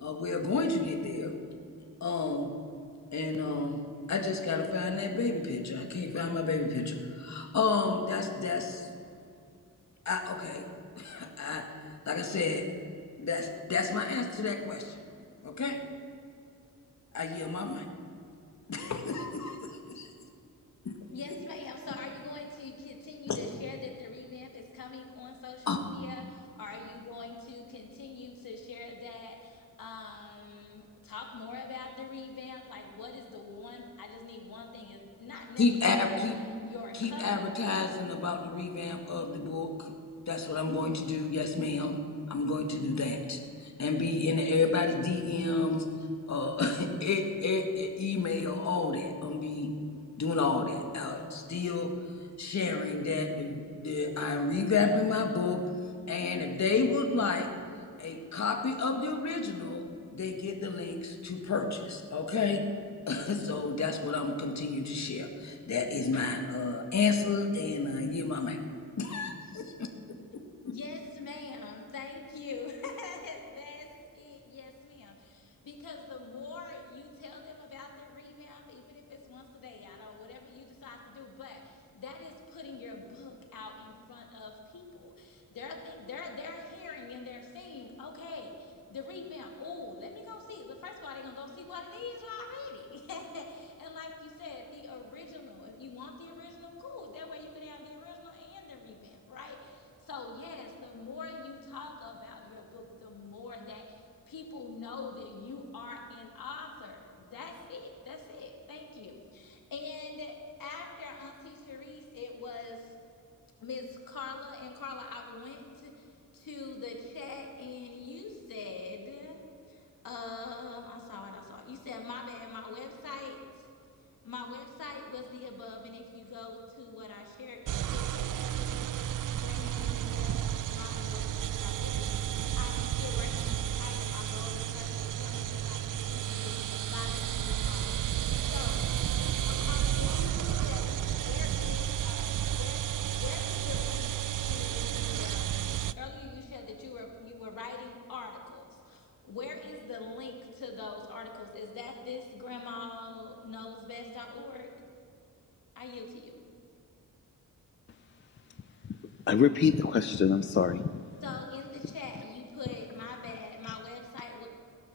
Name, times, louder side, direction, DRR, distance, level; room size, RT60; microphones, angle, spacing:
voice 1, 0.0-1.3 2.0-2.5 3.1-3.8 4.1-8.9 10.1-10.6 11.0-11.7 12.1-12.7 13.2-15.0 15.4-15.8 17.1-17.8 18.7-20.1 20.8-20.9 23.3-23.4 25.7-25.8 35.6-36.4 36.9-39.9 40.3-42.0 42.3-45.9 46.3-49.7 50.2-51.9 52.4-55.6 56.1-57.5 58.0-59.8 60.1-62.6 63.1-68.6 69.0-69.9, left 4 dB, 55° left, 4 dB, 1.8 m, -31 dB
voice 2, 21.1-36.2 36.6-37.4 70.7-73.9 74.1-112.9 113.6-119.4 119.7-123.7 124.2-138.0 138.5-138.9 139.5-154.7 155.8-156.4 161.2-164.5, left 4 dB, 80° left, 2 dB, 2.5 m, -44 dB
sound 1, 127.7-145.9, right 11 dB, 65° right, 0.5 m, -32 dB
voice 3, 159.3-161.0 163.7-163.8, left 7 dB, 35° left, 12 dB, 0.4 m, -25 dB
17.0 x 11.0 x 7.2 m, 2.5 s
wide cardioid pair, 135°, 33 cm